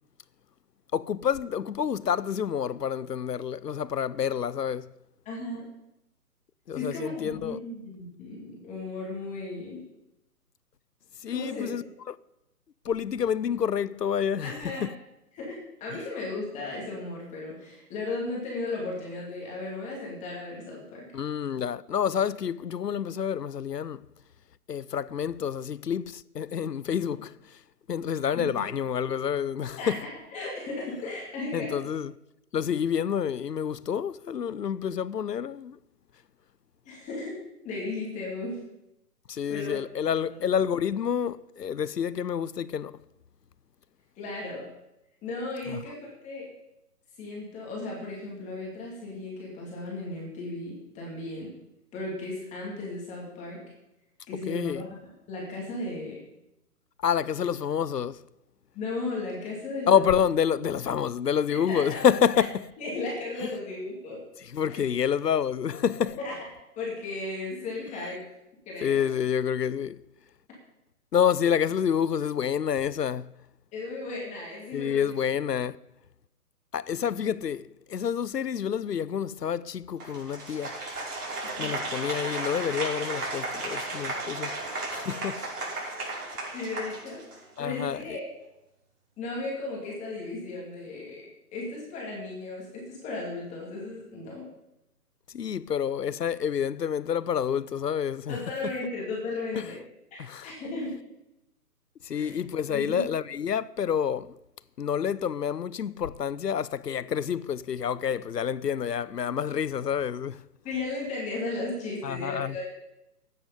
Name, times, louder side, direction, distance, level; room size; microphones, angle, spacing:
voice 1, 0.9-4.9 6.7-7.6 11.2-12.2 12.8-14.9 21.1-24.1 24.7-27.6 27.9-30.1 31.5-32.1 32.5-35.8 39.3-43.0 45.7-45.8 54.5-54.9 57.0-58.2 59.9-62.7 63.4-63.5 64.4-66.2 68.8-70.0 71.1-73.3 74.7-75.8 76.7-80.8 81.6-85.4 86.4-86.5 87.6-88.2 95.3-98.7 99.5-99.7 100.2-100.5 102.0-104.4 104.8-110.4 112.0-112.6, left 8 dB, 90° left, 0.6 m, -28 dB
voice 2, 5.3-5.6 6.7-9.8 11.3-11.7 14.4-14.8 15.3-21.1 27.1-27.2 28.3-28.6 29.8-29.9 30.3-31.8 36.8-37.3 37.6-38.6 39.5-39.8 40.3-40.4 44.2-44.7 45.2-46.4 47.2-51.5 51.9-53.6 54.3-54.8 55.3-56.2 58.7-60.1 61.6-62.0 62.8-64.2 64.7-64.8 66.1-66.3 66.8-68.2 68.7-69.0 73.7-75.1 81.4-81.7 84.6-84.7 86.5-87.2 87.6-88.3 89.2-91.2 91.5-94.4 98.3-99.8 100.1-100.9 102.1-102.3 102.7-103.0 110.6-112.7, left 2 dB, 15° left, 2.6 m, -35 dB
Applause, 80.0-87.6, right 2 dB, 70° right, 5.6 m, -34 dB
13.0 x 9.4 x 5.2 m
figure-of-eight pair, 140°, 47 cm